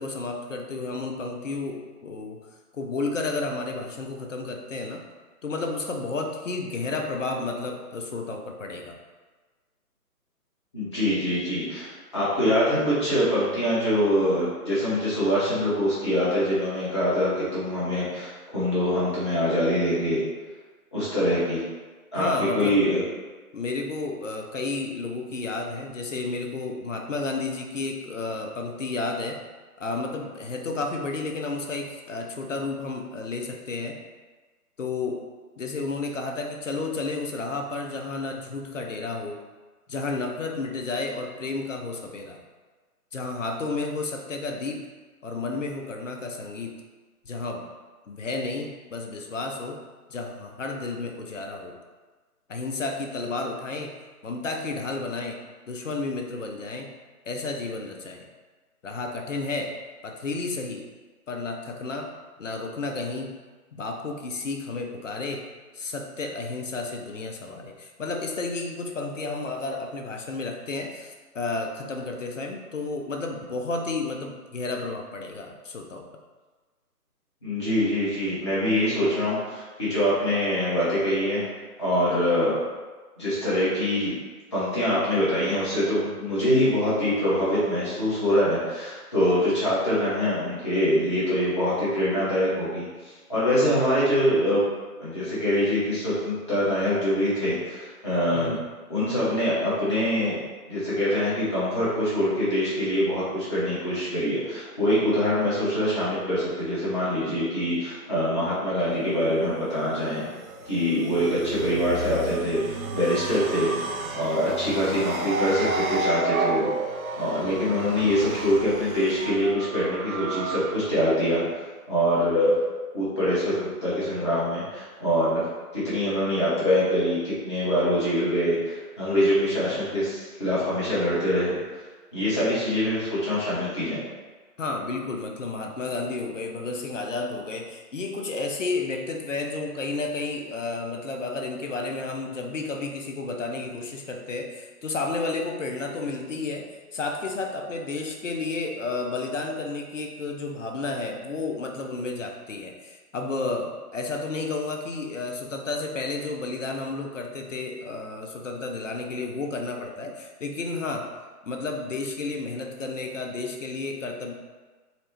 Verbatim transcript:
को समाप्त करते हुए हम उन पंक्तियों को बोलकर अगर हमारे भाषण को ख़त्म करते हैं ना, तो मतलब उसका बहुत ही गहरा प्रभाव मतलब श्रोताओं पर पड़ेगा। जी, जी, जी। आपको याद है कुछ पंक्तियाँ जो जैसे मुझे सुभाष चंद्र बोस की याद है जिन्होंने कहा था कि तुम हमें खून दो हम तुम्हें आज़ादी देंगे, उस तरह की? हाँ, आपकी कोई मतलब मेरे को अ, कई लोगों की याद है, जैसे मेरे को महात्मा गांधी जी की एक अ, पंक्ति याद है। अ, मतलब है तो काफ़ी बड़ी, लेकिन हम उसका एक अ, छोटा रूप हम अ, ले सकते हैं। तो जैसे उन्होंने कहा था कि चलो चले उस राह पर जहाँ ना झूठ का डेरा हो, जहाँ नफरत मिट जाए और प्रेम का हो सवेरा, जहाँ हाथों में हो सत्य का दीप और मन में हो करुणा का संगीत, जहाँ भय नहीं बस विश्वास हो, जहाँ हर दिल में उजाला हो, अहिंसा की तलवार उठाएं, ममता की ढाल बनाएं, दुश्मन भी मित्र बन जाएं, ऐसा जीवन रचाएं। राह कठिन है पथरीली सही, पर ना थकना ना रुकना कहीं, बापू की सीख हमें पुकारे, सत्य अहिंसा से दुनिया संवारे। मतलब इस तरीके की कुछ पंक्तियाँ हम अगर अपने भाषण में रखते हैं अ, ख़त्म करते समय, तो मतलब बहुत ही मतलब गहरा प्रभाव पड़ेगा श्रोताओं पर। जी, जी, जी। मैं भी यही सोच रहा हूँ कि जो आपने बातें कही हैं और जिस तरह की पंक्तियाँ आपने बताई हैं, उससे तो मुझे ही बहुत ही प्रभावित महसूस हो रहा है। तो जो छात्रगण हैं, उनके लिए तो ये बहुत ही प्रेरणादायक होगी। और वैसे हमारे जो अ, जैसे कह लीजिए कि स्वतंत्रता नायक जो भी थे हुँ, अ, हुँ। उन सब ने अपने जैसे कहते हैं कि कम्फ़र्ट को छोड़ के देश के लिए बहुत कुछ करने की कोशिश करी है। वो एक उदाहरण मैं सोच रहा था शामिल कर सकते हैं। जैसे मान लीजिए कि अ, महात्मा गांधी के बारे में हम बताना चाहें कि वो एक अच्छे परिवार से आते थे, बैरिस्टर थे और अच्छी खासी नौकरी कर सकते थे चाहते तो। अ, लेकिन उन्होंने ये सब छोड़ के अपने देश के लिए कुछ करने की सोची, सब कुछ त्याग दिया और कूद पड़े स्वतंत्रता के संग्राम में। और कितनी उन्होंने यात्राएँ करी, कितने बार वो जेल गए, अंग्रेज़ों के शासन के स खिलाफ हमेशा लड़ते रहे। ये सारी चीज़ें भी मैं सोच रहा हूँ शामिल की जाएँ। हाँ, बिल्कुल, मतलब महात्मा गांधी हो गए, भगत सिंह आज़ाद हो गए, ये कुछ ऐसे व्यक्तित्व हैं जो कहीं न कहीं अ, मतलब अगर इनके बारे में हम जब भी कभी किसी को बताने की कोशिश करते हैं, तो सामने वाले को प्रेरणा तो मिलती ही है, साथ के साथ अपने देश के लिए अ, बलिदान करने की एक जो भावना है, वो मतलब उनमें जागती है। अब अ, ऐसा तो नहीं कहूँगा कि अ, स्वतंत्रता से पहले जो बलिदान हम लोग करते थे अ, स्वतंत्रता दिलाने के लिए, वो करना पड़ता है। लेकिन हाँ, मतलब देश के लिए मेहनत करने का, देश के लिए कर्तव्य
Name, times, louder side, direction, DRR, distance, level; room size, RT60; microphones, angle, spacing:
voice 1, 0.0-2.4 2.7-5.0 5.4-9.0 22.1-22.8 23.5-29.4 29.8-34.0 34.8-35.2 35.6-39.4 39.9-42.4 43.1-44.8 45.2-46.8 47.3-47.7 48.1-49.8 50.1-51.8 52.5-53.9 54.2-56.9 57.3-58.2 58.8-59.8 60.0-60.8 61.3-62.1 62.4-63.3 63.7-65.4 65.7-76.1 98.3-98.6 134.6-161.1 161.4-164.3, left 3 dB, 55° left, 3 dB, 0.6 m, -32 dB
voice 2, 10.7-20.2 20.9-21.6 22.1-22.3 22.5-23.0 77.4-81.4 81.8-82.5 83.2-84.1 84.5-92.8 93.3-94.6 95.0-98.6 98.9-100.4 100.7-110.2 110.7-113.7 114.1-116.7 117.1-121.4 121.9-122.5 122.9-125.5 125.7-131.6 132.1-134.0, equal, 20° left, -10 dB, 0.9 m, -24 dB
sound 1, 108.8-121.2, right 3 dB, 65° right, 0.5 m, -32 dB
4.2 x 2.1 x 4.1 m, 1.3 s
figure-of-eight pair, 140°, 46 cm